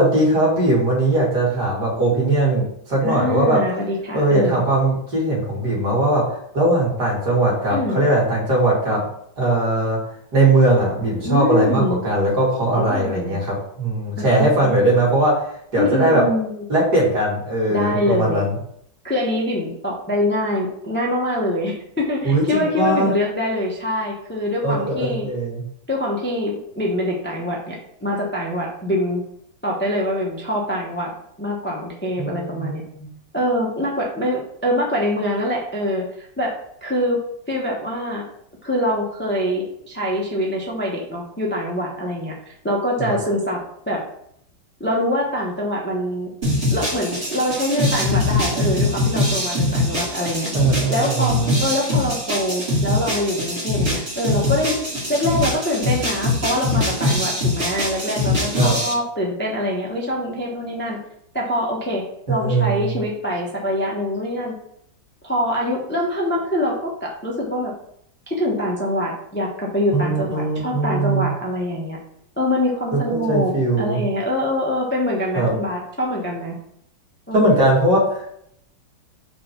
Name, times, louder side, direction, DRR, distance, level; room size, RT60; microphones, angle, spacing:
voice 1, 0.0-3.6 4.1-6.2 6.5-9.0 9.4-10.0 10.3-15.3 15.7-16.2 16.7-18.5 22.2-23.1 24.6-25.6 32.2-33.1 43.0-43.2 50.5-51.5 58.6-58.8 62.3-63.0 69.9-71.3 72.9-74.0 75.3-75.5 77.3-78.4, right 2 dB, 60° right, -4 dB, 2.8 m, -19 dB
voice 2, 3.0-4.6 7.7-8.1 11.2-12.0 12.8-13.4 14.2-14.6 15.8-16.6 17.7-18.4 19.0-25.3 25.9-29.2 29.6-31.1 31.4-32.8 33.3-36.5 36.8-37.2 37.5-38.2 38.6-44.0 44.8-46.3 46.7-50.5 50.9-54.7 55.1-61.0 61.3-62.0 62.3-64.5 65.2-67.7 68.3-72.0 72.4-76.6 77.3-77.6, left 1 dB, 10° left, -2 dB, 0.8 m, -24 dB
sound 1, 46.4-58.9, left 2 dB, 30° right, 2.5 m, -22 dB
4.6 x 4.5 x 5.8 m, 0.71 s
omnidirectional pair, 2.0 m